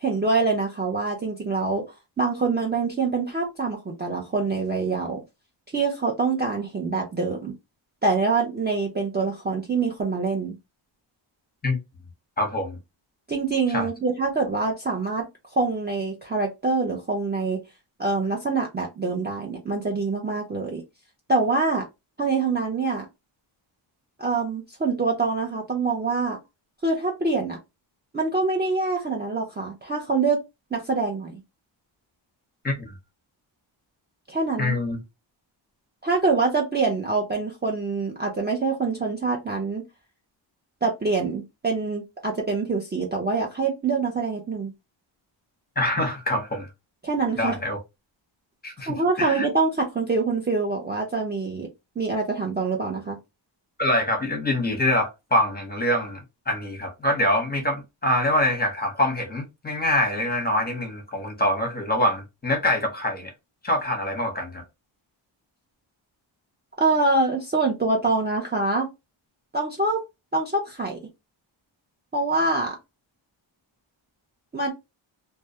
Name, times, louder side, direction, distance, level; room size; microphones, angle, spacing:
voice 1, 0.0-1.8 2.2-5.2 5.7-7.5 8.0-10.5 13.3-17.6 18.0-20.8 21.3-21.9 22.2-23.1 24.2-26.4 26.8-27.6 28.1-30.4 30.7-31.4 34.3-34.8 36.0-39.8 40.8-44.7 47.0-47.6 48.9-51.7 52.0-53.2 66.8-68.9 69.5-70.0 70.3-71.0 72.1-72.8 74.5-74.7, right 3 dB, 20° right, 0.5 m, -25 dB
voice 2, 12.4-12.8 13.7-13.9 32.6-32.9 34.6-35.0 45.8-46.7 47.4-47.8 48.6-48.9 49.2-49.5 53.8-63.3 63.6-64.6, left 1 dB, 20° left, 0.8 m, -25 dB
2.2 x 2.2 x 2.7 m
wide cardioid pair, 110°, 49 cm